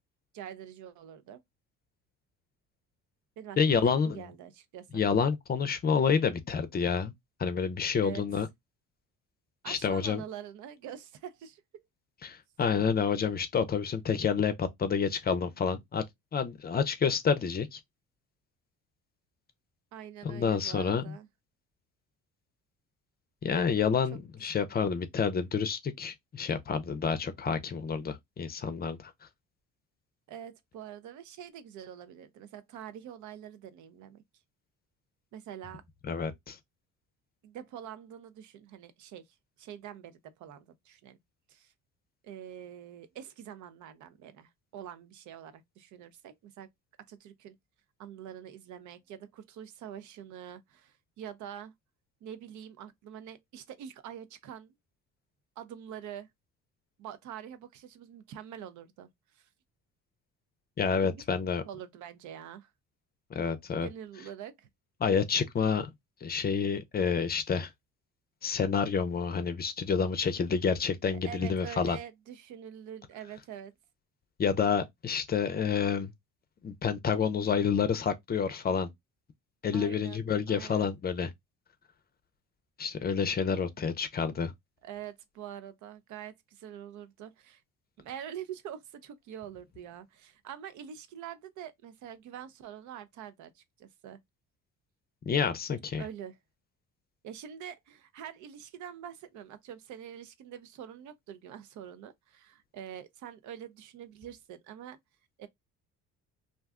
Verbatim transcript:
caydırıcı olurdu. Benim Ve aklıma ilk bu yalan geldi açıkçası. yalan konuşma olayı da biterdi ya. Hani böyle bir şey olduğunda Evet. işte Aslan hocam analarını göster. aynen öyle hocam işte otobüsün tekerleği patladı geç kaldım falan. Aç, aç göster diyecek. Aynen Ondan öyle bu sonra arada. yani yalan Çok şey yapardı biterdi. Dürüstlük şey yapardı. Daha çok hakim olurdu insanlarda. evet bu arada ve şey de güzel olabilirdi. Mesela tarihi olayları deneyimlemek. Mesela Evet. depolandığını düşün. Hani şey şeyden beri depolandığını düşünelim. Ee, eski zamanlardan beri olan bir şey olarak düşünürsek. Mesela Atatürk'ün anılarını izlemek ya da Kurtuluş Savaşı'nı ya da ne bileyim aklıma ne işte ilk aya çıkan adımları ba- tarihe bakış açımız mükemmel olurdu. Ya evet ben de Olurdu bence ya. evet evet. Genel olarak. Ay'a çıkma şeyi e, işte senaryo mu hani bir stüdyoda mı çekildi gerçekten gidildi Evet mi falan. öyle düşünülür. Evet evet. Ya da işte e, Pentagon uzaylıları saklıyor falan. elli birinci Aynen bölge aynen. falan böyle. İşte öyle şeyler ortaya çıkardı. Evet bu arada gayet güzel olurdu. Eğer öyle bir şey olsa çok iyi olurdu ya. Ama ilişkilerde de mesela güven sorunu artardı açıkçası. Niye arsın ki? Öyle. Ya şimdi her ilişkiden bahsetmiyorum. Atıyorum senin ilişkinde bir sorun yoktur güven sorunu. Ee, sen öyle düşünebilirsin ama e,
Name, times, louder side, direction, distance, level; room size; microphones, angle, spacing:
voice 1, 0.3-1.4 3.4-5.0 8.0-8.2 9.6-11.6 19.9-21.3 30.3-34.2 35.3-35.8 37.4-39.2 39.6-41.2 41.5-41.7 42.2-46.7 47.1-47.6 48.0-51.7 52.2-54.8 55.6-56.3 57.0-59.1 59.3-59.5 61.0-61.2 61.6-62.7 63.8-64.7 71.1-73.7 79.7-80.9 84.8-87.6 88.0-94.2 96.0-96.4 97.2-105.0 105.4-105.5, right 9 dB, 70° right, 0.6 m, -45 dB
voice 2, 3.6-4.2 4.9-7.1 7.4-8.5 9.7-10.2 12.2-16.0 16.3-17.8 20.2-21.2 23.4-29.1 36.0-36.6 60.8-61.6 63.3-63.9 65.0-65.9 66.2-67.7 68.4-72.0 74.4-76.1 76.6-78.9 79.6-81.3 82.8-84.5 95.3-96.0, left 6 dB, 30° left, 0.5 m, -29 dB
2.5 x 2.2 x 3.5 m
cardioid pair, 100°, 31 cm